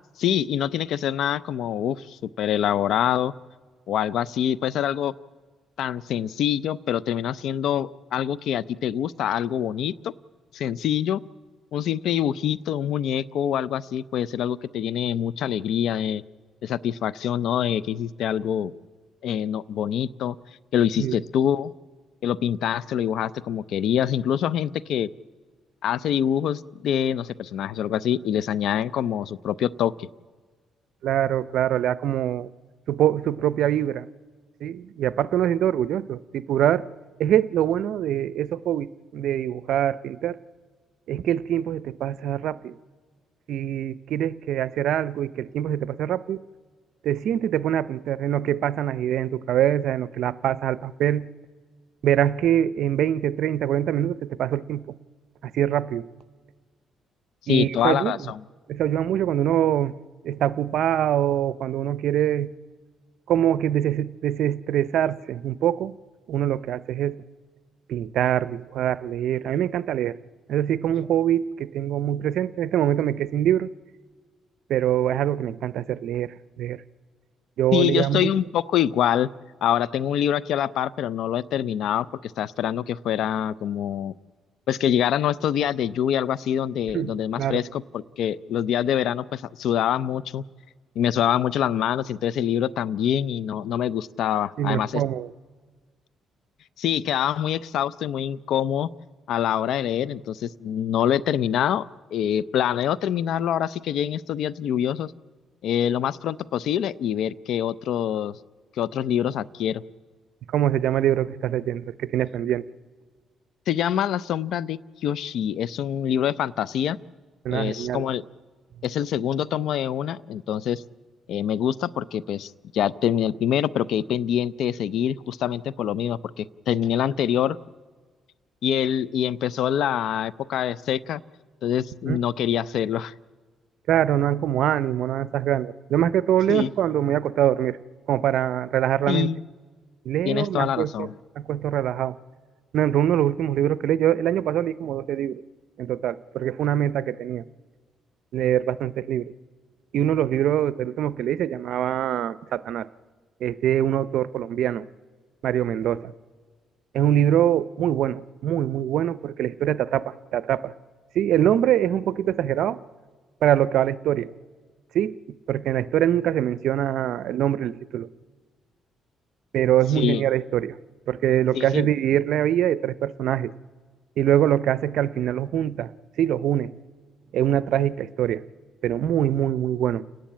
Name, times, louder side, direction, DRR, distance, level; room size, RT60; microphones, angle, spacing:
voice 1, 0.2-3.3 3.9-5.1 5.8-10.1 10.5-11.2 11.7-16.2 16.6-18.7 19.2-20.4 20.7-21.7 22.2-25.1 25.8-30.1 57.4-58.4 77.7-79.3 79.6-84.1 84.7-90.4 91.0-95.0 96.8-98.9 99.3-105.1 105.6-108.4 108.8-109.8 113.7-117.0 117.5-118.2 118.8-120.8 121.3-127.6 128.6-131.2 131.6-133.1 136.5-136.7 139.1-139.4 140.2-141.1 170.0-170.2 171.5-171.9, left 10 dB, 75° left, 20 dB, 0.5 m, -25 dB
voice 2, 31.0-32.5 32.9-34.1 34.6-36.8 37.2-40.4 41.1-42.8 43.5-46.4 47.0-51.3 52.0-54.8 55.4-56.1 57.5-58.3 58.7-59.9 60.2-62.5 63.3-65.9 66.3-67.2 67.9-70.2 70.5-73.7 74.7-76.8 77.6-78.3 86.9-87.1 87.4-87.6 94.6-95.3 110.5-112.6 117.4-118.0 132.1-132.2 133.9-137.8 138.1-139.3 140.0-141.1 141.4-142.2 142.7-145.4 145.8-147.4 148.3-149.3 149.9-152.9 153.4-154.8 155.4-156.1 156.9-160.7 161.1-162.8 163.4-164.3 164.9-165.2 165.5-168.1 169.5-170.8 171.1-173.5 174.2-175.9 176.2-176.7 177.3-178.4 178.8-180.0, right 11 dB, 75° right, 17 dB, 0.6 m, -24 dB
29.5 x 10.5 x 8.7 m, 1.5 s
cardioid pair, 90°, 0 cm